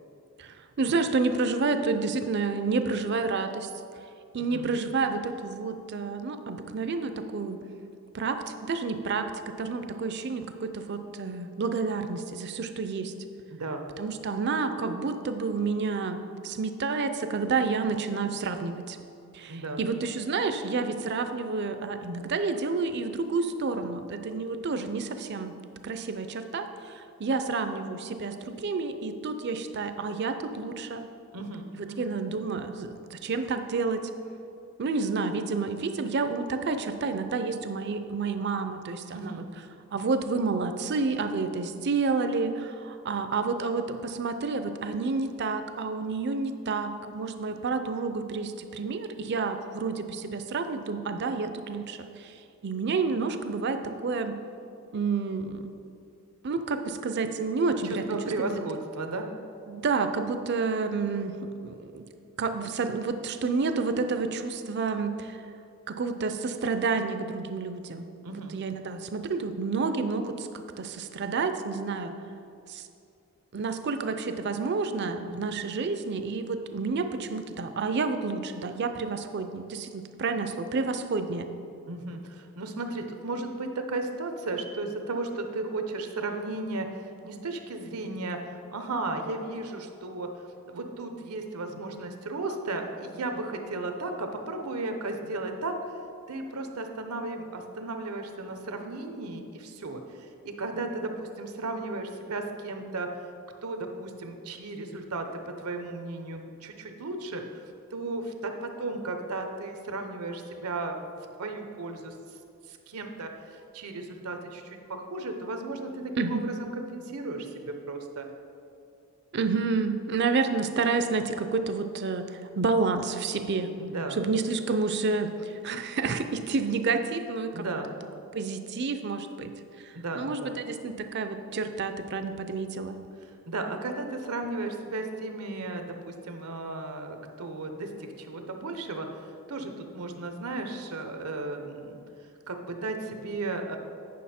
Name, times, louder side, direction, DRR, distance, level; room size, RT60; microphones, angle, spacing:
voice 1, 0.4-3.7 4.3-7.6 8.1-13.1 14.0-19.0 19.3-25.6 25.8-31.0 31.8-34.1 34.8-39.3 39.9-52.3 52.6-54.3 54.9-55.7 56.4-58.0 59.7-62.0 62.4-65.4 65.9-68.1 68.5-72.1 72.7-72.8 73.5-81.5 116.2-116.5 119.3-123.7 124.1-127.6 128.3-129.5 129.8-133.0, right 4 dB, 50° right, 9 dB, 0.5 m, -29 dB
voice 2, 13.5-13.8 19.5-19.8 31.3-32.1 39.1-39.5 57.8-59.3 68.2-68.6 81.9-90.3 90.7-95.7 96.3-103.1 103.6-107.6 107.9-111.0 111.4-112.1 112.7-118.3 123.8-124.2 127.5-127.9 129.9-130.6 133.2-142.0 142.5-143.8, right 2 dB, 90° right, 5 dB, 0.8 m, -35 dB
9.4 x 5.9 x 4.3 m, 2.6 s
head